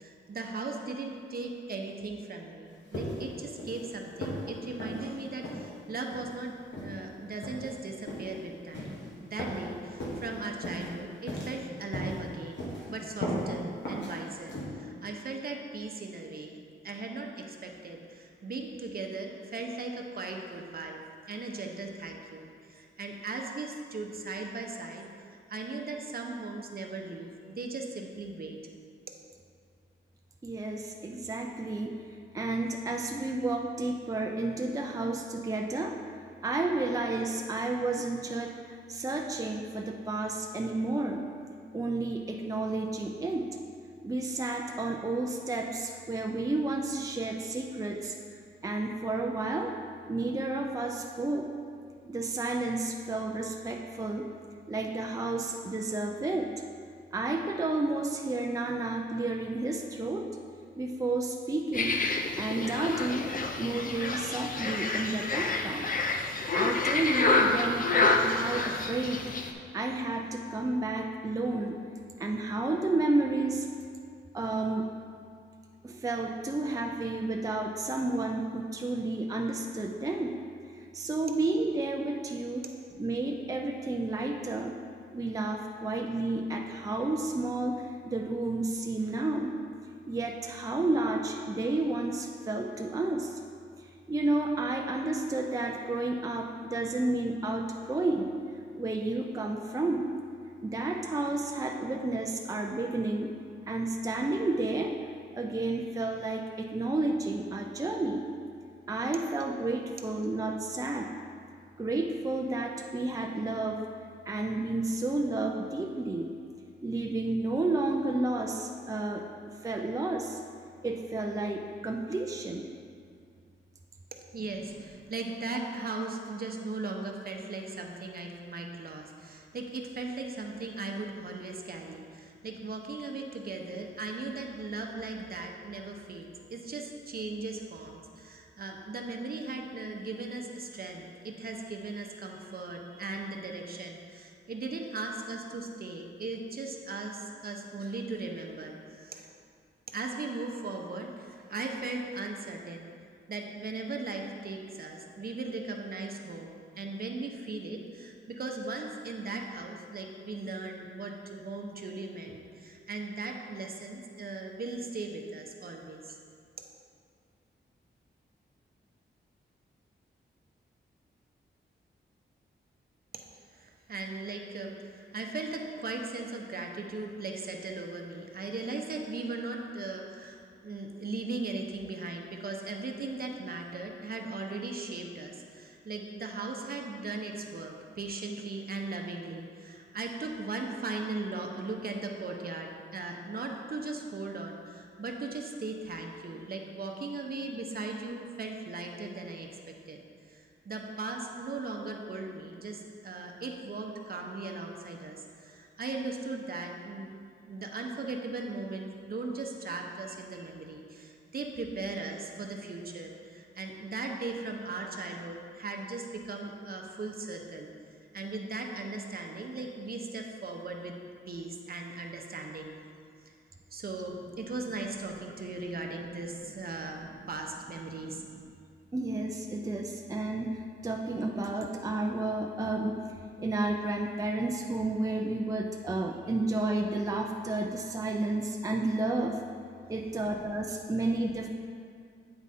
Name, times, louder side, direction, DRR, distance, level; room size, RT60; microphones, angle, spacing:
voice 1, 0.0-9.0 9.2-16.6 16.8-21.0 21.3-28.6 124.3-149.3 149.9-152.9 153.3-166.2 173.5-199.5 199.9-200.0 200.3-207.1 207.4-217.7 218.1-220.9 221.3-222.8 223.7-228.2, right 3 dB, 55° right, 2 dB, 0.8 m, -38 dB
sound 1, 2.9-3.3 3.6-3.9 4.2-4.5 4.8-5.0 5.4-5.6 6.1-6.3 6.7-6.9 7.4-7.7 8.1-8.3 8.7-9.0 9.4-9.7 10.0-10.2 10.6-10.9 11.3-11.6 11.9-12.2 12.6-12.9 13.2-13.5 13.8-14.1 14.5-14.7, left 1 dB, 75° left, 1.5 m, -36 dB
voice 2, 30.4-41.3 41.7-43.5 44.0-48.2 48.6-49.7 50.1-51.5 52.1-54.3 54.7-56.5 57.1-60.3 60.8-62.0 62.4-63.3 63.6-65.9 66.5-69.3 69.7-71.8 72.2-73.7 74.3-74.9 75.8-80.4 80.7-82.7 83.0-84.8 85.1-89.5 90.1-93.4 93.8-98.4 98.7-100.1 100.6-103.3 103.7-108.3 108.9-111.1 111.8-113.8 114.3-116.4 116.8-120.4 120.8-122.7 228.9-233.0 233.4-239.4 239.9-241.5, right 2 dB, 20° right, 2 dB, 0.4 m, -31 dB
sound 2, 61.7-69.5, left 3 dB, 45° left, 0.6 m, -28 dB
8.6 x 4.7 x 4.2 m, 2.3 s
wide cardioid pair, 110°, 19 cm